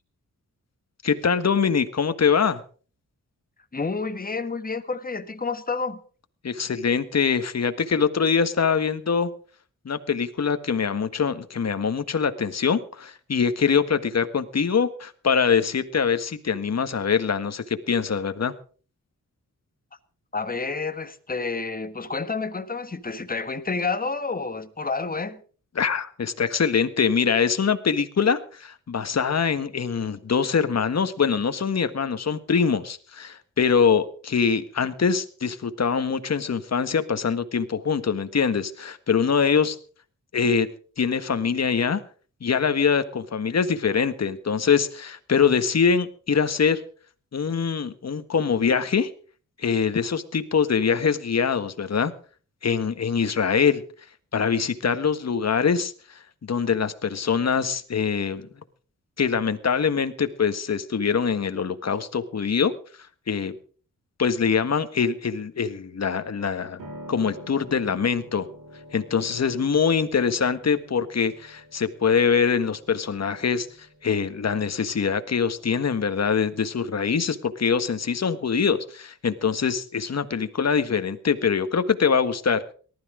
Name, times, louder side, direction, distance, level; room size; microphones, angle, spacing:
voice 1, 1.0-2.6 6.4-9.3 9.8-18.5 25.7-39.8 40.3-40.7 41.0-42.0 42.4-46.8 47.3-49.1 49.6-52.1 52.6-53.8 54.3-58.5 59.2-62.7 63.3-63.5 64.2-66.8 67.1-68.5 68.9-73.7 74.0-82.7, left 6 dB, 50° left, 1.6 m, -23 dB
voice 2, 3.7-6.0 20.3-25.4, left 4 dB, 25° left, 1.6 m, -29 dB
Piano, 66.8-76.7, equal, 85° right, 5.5 m, -47 dB
19.0 x 13.0 x 5.0 m
wide cardioid pair, 90°, 32 cm